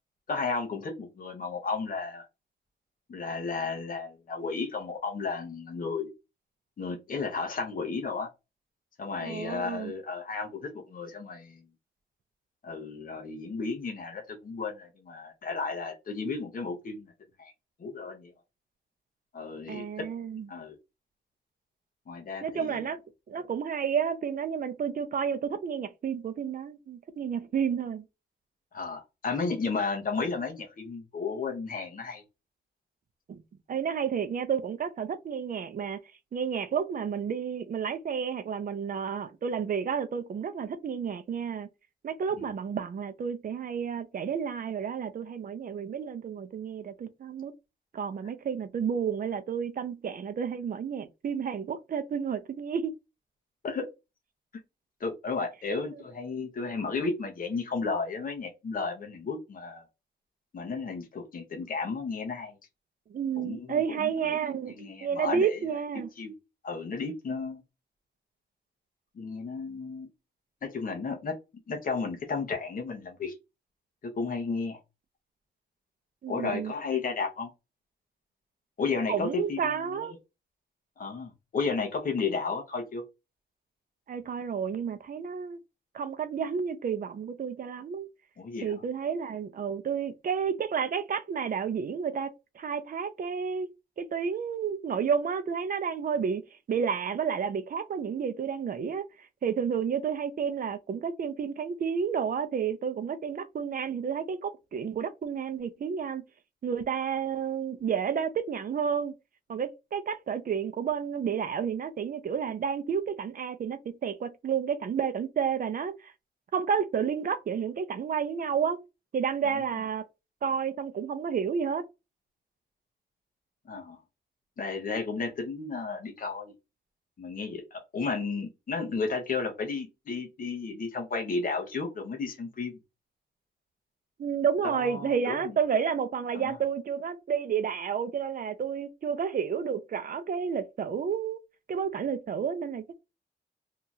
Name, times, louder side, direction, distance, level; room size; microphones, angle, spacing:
voice 1, 0.3-2.2 3.1-6.1 6.8-8.3 9.0-11.6 12.6-17.1 17.4-17.5 17.8-18.3 19.3-20.1 20.5-20.8 22.1-22.9 23.3-23.4 28.7-32.2 42.4-42.5 53.6-53.9 55.0-59.8 60.5-62.5 63.4-64.4 64.7-65.6 65.9-66.3 66.6-67.6 69.2-70.1 70.6-71.4 71.7-73.3 74.0-74.8 76.3-77.5 78.8-80.2 81.0-83.0 88.4-88.8 119.5-119.6 123.7-124.0 124.6-126.5 127.2-132.8 134.6-135.5 136.3-136.6, left 4 dB, 45° left, 0.8 m, -33 dB
voice 2, 9.2-9.9 19.7-20.5 22.4-23.0 23.3-28.0 33.3-33.4 33.7-36.0 36.3-41.7 42.0-47.5 47.9-52.9 63.1-64.8 65.0-66.1 76.2-76.7 79.1-80.1 84.1-85.6 85.9-88.1 88.6-92.3 92.6-93.7 94.0-96.4 96.7-99.0 99.4-106.2 106.6-109.1 109.5-116.1 116.5-118.8 119.1-120.0 120.4-121.8 134.2-141.4 141.7-143.0, right 7 dB, 50° right, 0.5 m, -31 dB
2.8 x 2.4 x 4.0 m
wide cardioid pair, 165°, 19 cm